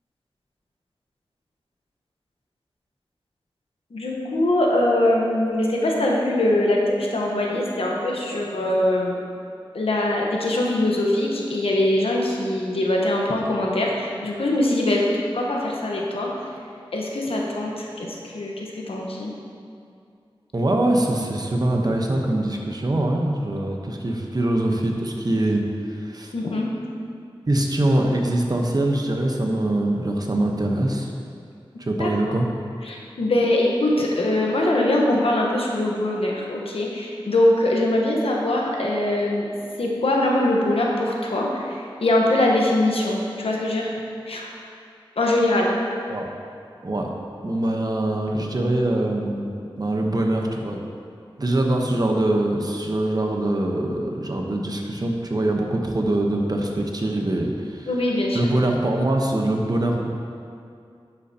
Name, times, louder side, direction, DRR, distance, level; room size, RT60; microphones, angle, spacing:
voice 1, 3.9-9.2 9.7-16.3 16.9-19.3 26.3-26.7 32.0-32.4 32.8-39.5 39.8-43.9 44.3-44.5 45.2-45.8 57.9-58.4, left 1 dB, 85° left, -2 dB, 1.1 m, -22 dB
voice 2, 20.5-26.3 27.5-31.1 31.9-32.5 46.1-46.3 46.8-47.1 47.4-49.5 49.8-50.8 51.4-58.0 58.3-60.1, right 1 dB, 45° right, 1 dB, 0.9 m, -23 dB
10.5 x 6.8 x 2.9 m, 2.4 s
wide cardioid pair, 70°, 9 cm